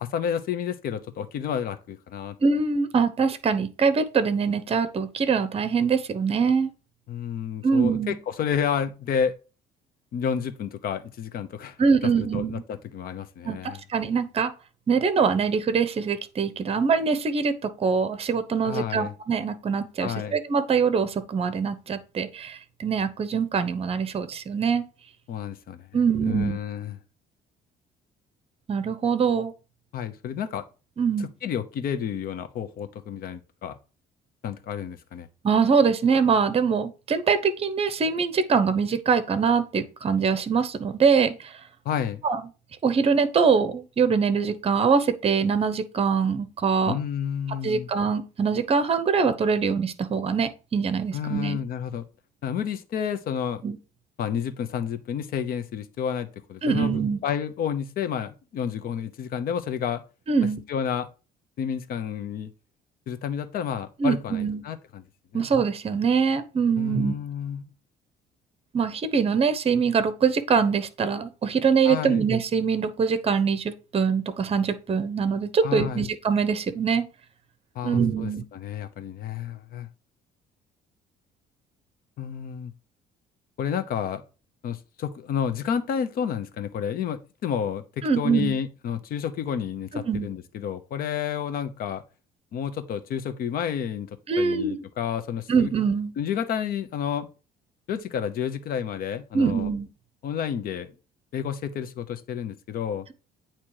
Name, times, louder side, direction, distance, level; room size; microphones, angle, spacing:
voice 1, 0.0-2.4 7.1-9.3 10.1-11.8 12.0-13.8 18.6-19.1 20.0-20.4 25.3-25.9 26.2-27.0 29.9-30.6 31.4-33.8 34.4-35.3 41.8-42.2 46.9-47.9 51.1-52.0 52.4-53.6 54.2-60.0 60.7-61.1 61.6-62.5 63.1-65.0 65.3-65.5 66.8-67.6 71.8-72.2 75.6-76.0 77.7-79.9 82.2-82.7 83.6-84.2 84.6-92.0 92.5-94.1 94.4-95.7 96.2-97.3 97.9-99.7 100.2-100.9 101.3-103.1, left 8 dB, 60° left, 0.8 m, -30 dB
voice 2, 2.4-6.7 7.6-8.2 11.8-12.6 13.4-14.5 14.9-24.8 25.9-26.6 28.7-29.5 31.0-31.3 35.4-41.5 42.2-42.5 42.8-47.0 47.6-51.6 53.6-53.8 56.6-57.2 60.3-60.6 64.0-64.6 65.3-67.2 68.7-77.0 77.8-78.4 88.0-88.5 90.1-90.3 94.3-94.7 95.5-96.1 99.3-99.9, right 5 dB, 35° right, 0.9 m, -23 dB
8.7 x 3.0 x 4.7 m
cardioid pair, 110°, 17 cm